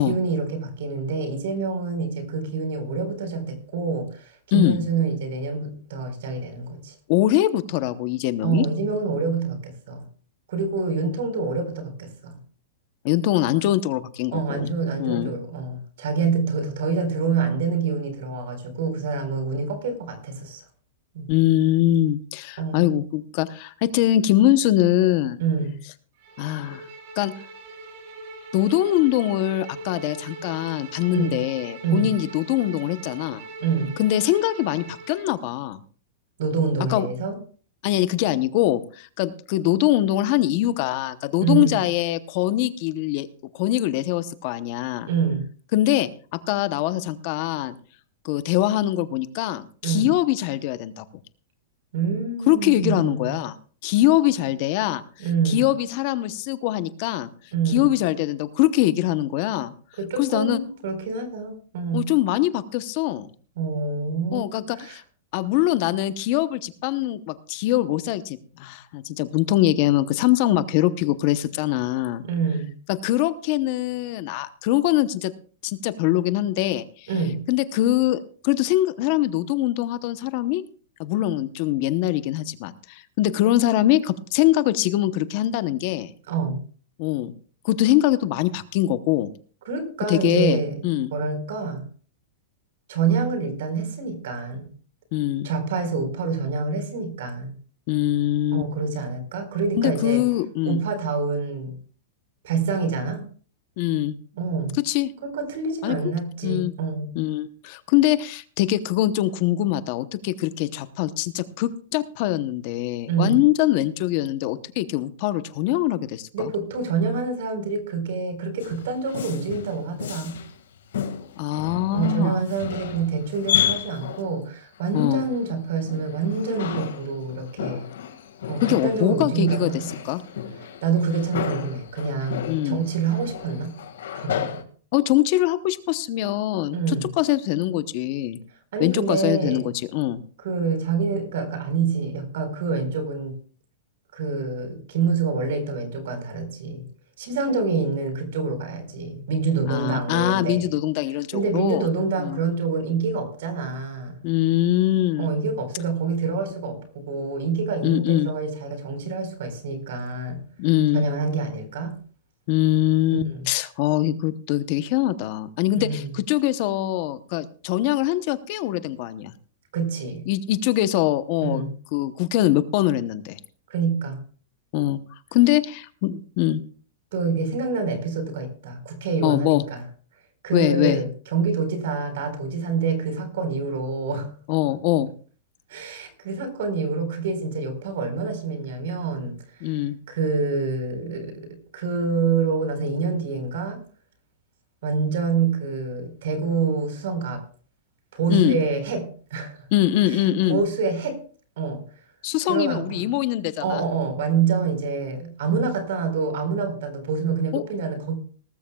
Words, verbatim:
기운이 이렇게 바뀌는데 이재명은 이제 그 기운이 올해부터 시작됐고 음. 김문수는 이제 내년부터 시작이 되는 거지. 올해부터라고 이재명이? 어, 이재명은 올해부터 바뀌었어. 그리고 윤통도 올해부터 바뀌었어. 윤통은 안 좋은 쪽으로 바뀐 거고. 어, 안 좋은, 안 좋은 음. 쪽으로. 어. 자기한테 더, 더, 더 이상 들어오면 안 되는 기운이 들어와가지고 그 사람은 운이 꺾일 것 같았었어. 음, 어. 아이고, 그러니까 하여튼 김문수는 음. 아, 그러니까 노동운동을 아까 내가 잠깐 봤는데 음. 본인이 노동운동을 했잖아. 음. 근데 생각이 많이 바뀌었나 봐. 노동운동에 아까, 대해서? 아니, 아니, 그게 아니고, 그러니까 그 노동운동을 한 이유가, 그러니까 노동자의 음. 권익을, 권익을 내세웠을 거 아니야. 음. 근데 아까 나와서 잠깐 그 대화하는 걸 보니까 기업이 음. 잘 돼야 된다고. 음. 그렇게 얘기를 하는 거야. 기업이 잘 돼야 음. 기업이 사람을 쓰고 하니까 음. 기업이 잘 돼야 된다고 그렇게 얘기를 하는 거야. 그래서 나는 그렇긴 하다. 음. 어, 좀 많이 바뀌었어. 어, 어 그러니까 아 물론 나는 기업을 짓밟는 막 기업을 못 살지. 아, 나 진짜 문통 얘기하면 그 삼성 막 괴롭히고 그랬었잖아. 음. 그러니까 그렇게는 아 그런 거는 진짜 진짜 별로긴 한데, 음. 근데 그 그래도 생각 사람이 노동운동 하던 사람이 아, 물론 좀 옛날이긴 하지만. 근데 그런 사람이 생각을 지금은 그렇게 한다는 게, 어, 어 그것도 생각이 또 많이 바뀐 거고. 그러니까 되게 음. 뭐랄까 전향을 일단 했으니까, 음. 좌파에서 우파로 전향을 했으니까, 음. 어 그러지 않을까? 그러니까 이제 그, 음. 우파다운 발상이잖아. 음, 어, 그치. 그러니까 틀리지 않았지. 음, 어. 음. 근데 되게 그건 좀 궁금하다. 어떻게 그렇게 좌파, 진짜 극좌파였는데, 음. 완전 왼쪽이었는데, 어떻게 이렇게 우파로 전향을 하게 됐을까? 근데 보통 전향하는 사람들이 그게 그렇게 극단적으로 움직인다고 하더라. 아. 어, 전향하는 사람들이 그냥 대충대충 하지 않고, 완전 어. 좌파였으면 완전 극으로 이렇게. 어, 그게 뭐가 계기가 됐을까? 나도 그게 참 궁금해. 그냥 음. 정치를 하고 싶었나? 어, 정치를 하고 싶었으면 음. 저쪽 가서 해도 되는 거지. 아니, 왼쪽 가서 해도 되는 거지. 응. 그 자기는 그러니까 아니지. 약간 그 왼쪽은 그 김문수가 원래 있던 왼쪽과 다르지. 심상정이 있는 그쪽으로 가야지. 민주노동당. 아, 아 민주노동당 이런 쪽으로. 근데 민주노동당 음. 그런 쪽은 인기가 없잖아. 음. 어, 인기가 없으니까 거기 들어갈 수가 없고, 인기가 있는 데 음, 음. 들어가야지 자기가 정치를 할 수가 있으니까 음. 전향을 한 게 아닐까? 음. 음. 어, 이것도 되게 희한하다. 아니, 근데 음. 그쪽에서, 그러니까 전향을 한 지가 꽤 오래된 거 아니야? 그치. 이, 이쪽에서, 어, 음. 그 국회의원을 몇 번을 했는데. 그니까. 어, 근데, 음. 또 이게 생각나는 에피소드가 있다. 국회의원 어, 뭐. 하니까. 그 왜, 왜? 경기도지사, 나 도지사인데 그 사건 이후로. 어, 어. 그 사건 이후로 그게 진짜 여파가 얼마나 심했냐면, 음. 그, 그러고 나서 이 년 뒤인가, 완전 그 대구 수성갑, 보수의 음. 핵. 음, 음, 음, 음. 보수의 핵. 어. 수성이면 들어가, 우리 이모 있는 데잖아. 어, 어, 완전 이제 아무나 갖다 놔도, 아무나 갖다 놔도 보수면 그냥 뽑히냐는 거.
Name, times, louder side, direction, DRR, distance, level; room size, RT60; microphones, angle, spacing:
voice 1, 0.0-7.0 8.4-10.0 10.5-12.3 14.3-20.6 21.1-21.3 22.6-22.9 25.4-25.8 31.1-31.4 31.8-32.1 33.6-33.9 36.4-37.4 41.4-41.8 45.0-45.4 49.8-50.1 51.9-53.4 55.2-55.6 57.5-57.9 60.0-62.0 63.6-64.5 64.7-65.0 72.2-72.7 77.1-77.4 86.3-86.6 89.7-90.9 91.1-91.8 92.9-94.6 95.4-97.5 98.5-100.2 100.6-101.8 102.4-103.2 104.3-104.7 105.2-107.2 113.1-113.4 116.3-120.4 121.9-127.9 128.5-130.0 130.8-133.8 134.1-134.6 136.7-137.1 138.7-139.7 140.4-143.4 144.1-146.8 147.2-150.7 151.3-154.2 155.2-160.4 160.9-162.0 163.2-163.5 165.7-166.1 169.7-170.3 171.4-171.7 173.7-174.2 177.1-179.8 180.4-184.3 185.7-189.7 190.1-191.4 191.7-193.8 194.8-197.4 198.1-199.6 200.1-200.2 200.5-201.2 201.6-201.8 202.4-203.1 203.6-208.2, right 5 dB, 65° right, 8 dB, 4.3 m, -26 dB
voice 2, 7.1-8.7 13.0-14.7 15.0-15.3 21.3-25.4 26.4-26.9 27.2-27.3 28.5-33.4 34.0-35.8 36.9-37.1 37.8-43.3 43.5-45.1 45.7-47.7 48.2-51.0 52.5-53.5 53.8-55.0 55.4-57.3 57.7-59.7 60.2-60.6 61.9-63.3 64.3-65.0 65.3-72.2 72.9-75.3 75.6-77.1 77.5-80.6 81.0-86.1 87.0-87.3 87.6-89.3 90.1-91.1 95.1-95.5 97.9-98.7 99.8-100.8 103.8-104.2 104.8-105.1 105.8-106.1 106.4-106.7 107.1-116.5 121.4-122.4 124.9-125.2 128.6-129.7 130.0-130.2 132.5-132.8 134.9-138.4 138.8-140.2 149.7-151.9 152.2-152.4 154.2-155.3 157.8-158.3 160.6-161.1 162.5-169.3 170.3-173.4 174.7-175.0 175.3-176.6 179.2-179.6 180.5-181.0 184.5-185.1 189.6-190.0 198.3-198.6 199.7-200.6 202.2-203.8 207.5-207.6, left 14 dB, 40° left, 13 dB, 0.8 m, -23 dB
Bowed string instrument, 26.2-35.3, right 2 dB, 45° right, 3.3 m, -41 dB
Male speech man speaking, 118.6-120.6 120.9-124.4 124.9-125.4 125.8-134.6, left 10 dB, 85° left, 1.9 m, -31 dB
18.5 x 14.5 x 2.3 m, 0.41 s
supercardioid pair, 160°, 0 cm